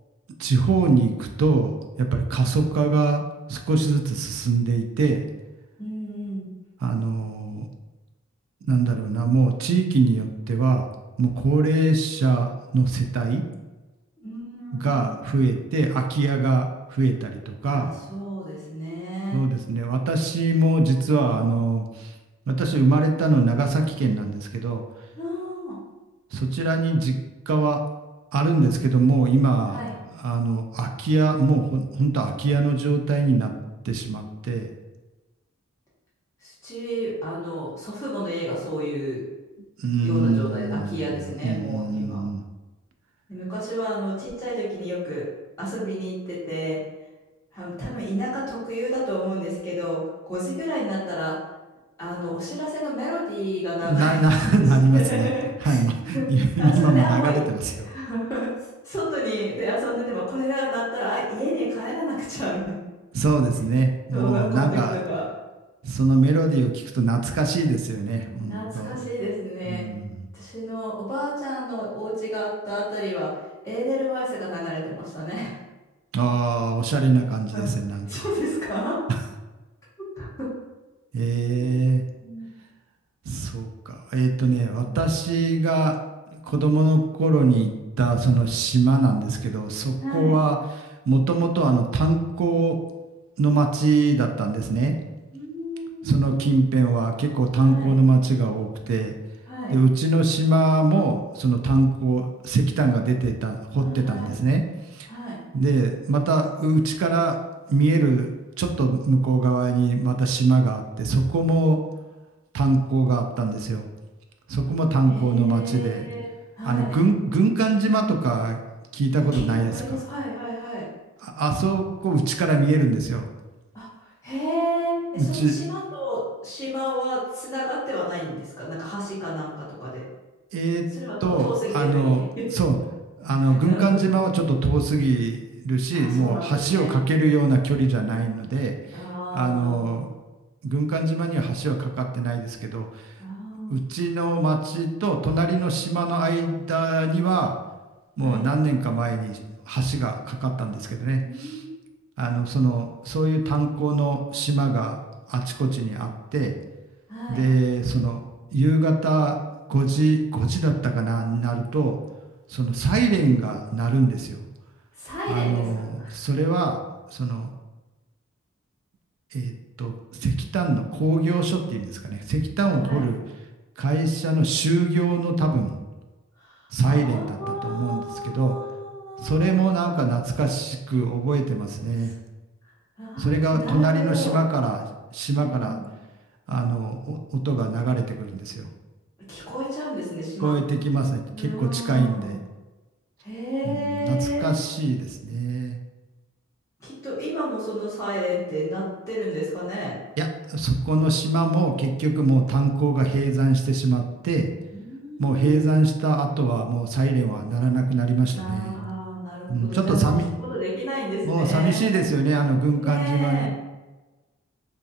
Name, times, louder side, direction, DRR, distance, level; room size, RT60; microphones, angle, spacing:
voice 1, 0.4-1.7 2.0-3.2 3.5-5.2 6.8-7.7 8.7-10.9 11.2-13.4 14.8-17.9 19.3-22.1 22.5-24.8 26.3-27.2 27.5-27.8 28.3-29.8 30.0-33.5 33.8-34.7 39.8-42.4 53.8-55.3 55.6-57.7 63.1-65.0 65.8-69.0 69.7-70.3 76.1-78.2 79.1-79.2 81.1-82.0 83.3-85.9 86.3-87.7 88.0-92.8 93.4-95.0 96.0-99.1 99.7-104.6 104.9-105.1 105.5-107.3 107.7-108.3 108.6-111.8 112.5-113.9 114.5-116.1 116.7-118.6 118.9-120.0 121.2-123.3 125.2-125.5 130.5-130.9 131.2-132.2 132.5-132.7 133.2-138.7 139.3-140.1 140.6-142.9 143.7-147.5 148.2-151.6 152.2-155.0 155.3-156.5 157.3-158.2 158.5-159.4 159.7-161.9 162.5-164.4 165.3-166.8 167.2-167.5 169.3-169.5 169.8-173.2 173.8-175.7 176.7-178.6 179.2-182.1 183.2-184.9 185.1-185.8 186.5-188.7 190.4-192.4 193.6-195.8 200.2-204.5 205.2-208.8 209.5-210.3 211.2-213.5, right 3 dB, 70° right, 5 dB, 0.3 m, -22 dB
voice 2, 5.8-6.5 14.2-15.5 17.7-19.4 25.2-25.8 29.7-29.9 36.4-39.2 40.0-42.2 43.3-45.2 45.6-46.8 47.5-50.0 50.3-51.3 52.0-54.7 54.9-56.3 56.6-57.4 57.8-58.5 58.8-62.7 64.1-65.3 68.3-69.8 70.3-73.3 73.6-75.6 77.5-77.6 78.0-79.0 80.2-80.5 82.2-82.5 84.8-85.0 90.0-90.4 95.3-96.3 97.6-98.0 99.5-99.8 103.8-104.3 105.1-105.4 115.1-116.3 116.6-117.0 119.3-120.8 123.7-123.9 124.2-130.0 130.9-132.5 133.4-134.1 135.9-136.9 138.9-140.0 143.2-143.7 148.2-148.4 151.2-151.7 157.1-157.4 165.0-166.1 172.7-173.1 176.4-176.5 176.8-179.6 182.0-182.1 183.0-184.4 185.3-185.9 189.3-190.6 191.3-192.4 193.2-194.5 196.8-199.9 201.6-201.7 204.7-205.9 208.3-212.4 212.8-213.5, equal, 15° left, -8 dB, 0.9 m, -30 dB
2.6 x 2.3 x 2.4 m, 1.1 s
head